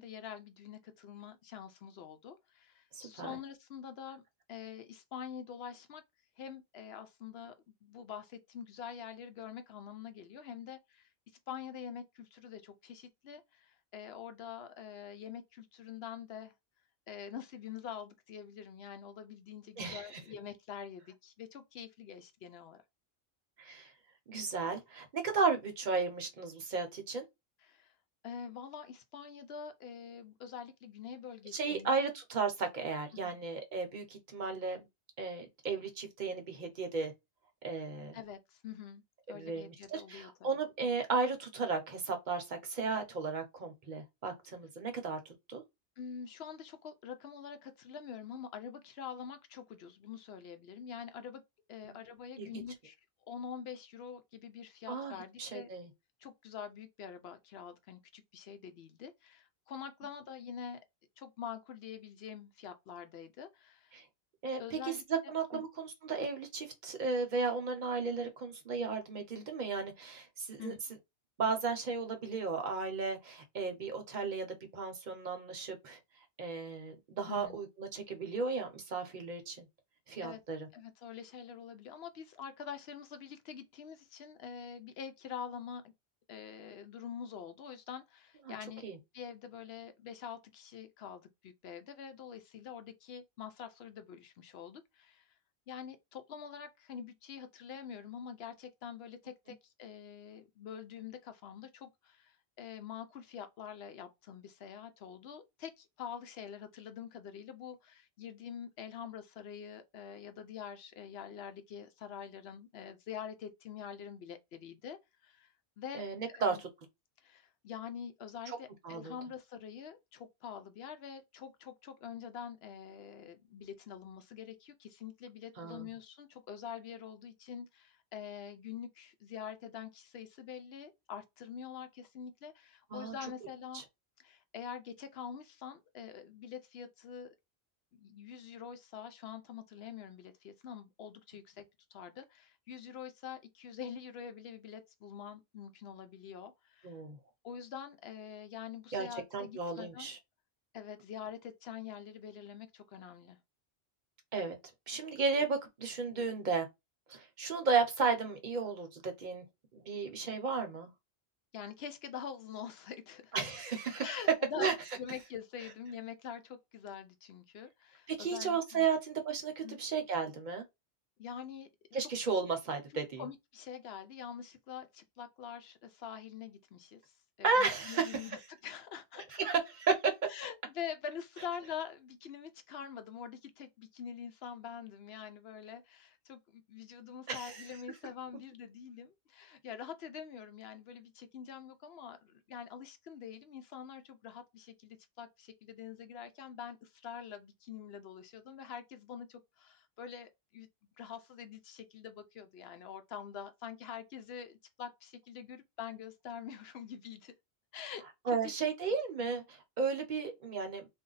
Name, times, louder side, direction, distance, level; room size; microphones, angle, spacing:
voice 1, 0.0-4.2 4.5-6.0 6.4-7.5 7.8-11.1 11.5-16.5 17.1-22.8 27.6-27.9 28.2-32.1 33.1-33.4 38.1-39.0 39.3-40.5 46.0-51.4 51.7-53.0 53.3-55.7 56.2-60.8 61.2-64.0 64.6-65.7 70.6-70.8 77.3-77.6 80.2-80.4 80.7-85.9 86.3-88.8 89.1-95.2 95.7-116.6 117.2-133.8 134.2-137.3 137.9-141.7 141.9-147.0 147.4-150.1 150.7-153.4 161.5-163.3 164.0-164.7 165.0-168.9 169.6-169.8 171.2-171.7 172.0-172.1 173.2-177.0 177.4-179.2 180.3-200.7 201.0-207.3 207.7-208.0 208.3-208.5, left 8 dB, 75° left, 0.8 m, -46 dB
voice 2, 2.9-3.4 19.8-20.2 23.6-23.9 24.3-27.2 31.5-34.8 35.2-37.1 37.6-38.2 39.3-45.6 51.8-52.0 52.4-52.6 54.9-55.9 63.9-64.0 64.4-70.7 71.4-76.0 76.4-79.7 80.1-80.7 88.5-88.6 88.8-89.0 116.0-116.7 118.8-119.2 125.6-125.9 132.9-133.2 133.7-133.8 146.8-147.2 148.9-149.1 149.3-150.2 154.3-154.6 154.9-156.7 157.1-159.4 159.7-160.9 163.3-164.2 164.6-164.7 168.1-170.6 171.9-173.2 177.4-178.4 179.3-180.1 187.3-187.6 208.3-210.9, right 4 dB, 50° right, 0.8 m, -34 dB
2.6 x 2.1 x 3.8 m
omnidirectional pair, 1.1 m